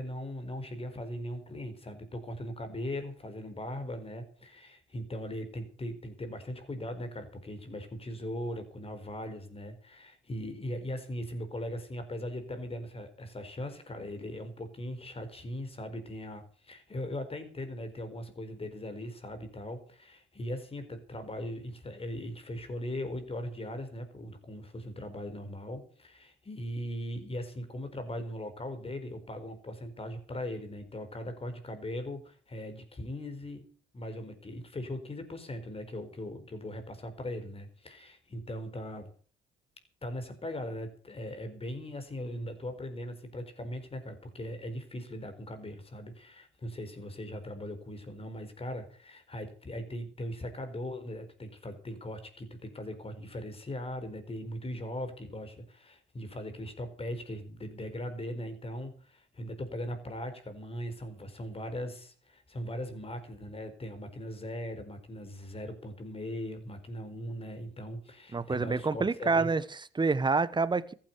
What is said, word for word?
não, não cheguei a fazer em nenhum cliente, sabe? Eu tô cortando o cabelo, fazendo barba, né? Então ali tem que ter, tem que ter bastante cuidado, né, cara? Porque a gente mexe com tesoura, com navalhas, né? E, e, e, assim, esse meu colega, assim, apesar de ele estar me dando essa, essa chance, cara, ele é um pouquinho chatinho, sabe? Tem a... eu, eu até entendo, né? Tem algumas coisas deles ali, sabe, e tal. E assim, eu tra- trabalho, a gente, tá- a gente fechou ali oito horas diárias, né? Como se fosse um trabalho normal. E, e assim, como eu trabalho no local dele, eu pago uma porcentagem para ele, né? Então, a cada corte de cabelo é de quinze mais ou menos, que a gente fechou quinze por cento, né? Que eu, que eu, que eu vou repassar para ele, né? Então, tá, tá nessa pegada, né? É, é bem assim, eu ainda tô aprendendo assim praticamente, né, cara? Porque é, é difícil lidar com cabelo, sabe? Não sei se você já trabalhou com isso ou não, mas, cara, aí, aí tem, tem os secadores, né? Tu tem que fazer, tem corte que tu tem que fazer corte diferenciado, né? Tem muito jovem que gosta de fazer aqueles topete, que é de degradê, né? Então, eu ainda tô pegando a prática, mãe, são, são várias, são várias máquinas, né? Tem a máquina zero, a máquina zero ponto seis, máquina um, né? Então, Uma tem coisa bem vários cortes complicada, ali. né? Se tu errar, acaba que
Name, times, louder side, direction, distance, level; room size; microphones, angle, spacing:
voice 1, 0.0-33.6 33.9-39.1 40.0-69.5, left 1 dB, 30° left, 4.4 m, -39 dB
voice 2, 68.3-70.9, right 4 dB, 25° right, 1.2 m, -28 dB
15.0 x 8.9 x 8.3 m
cardioid pair, 90°, 20 cm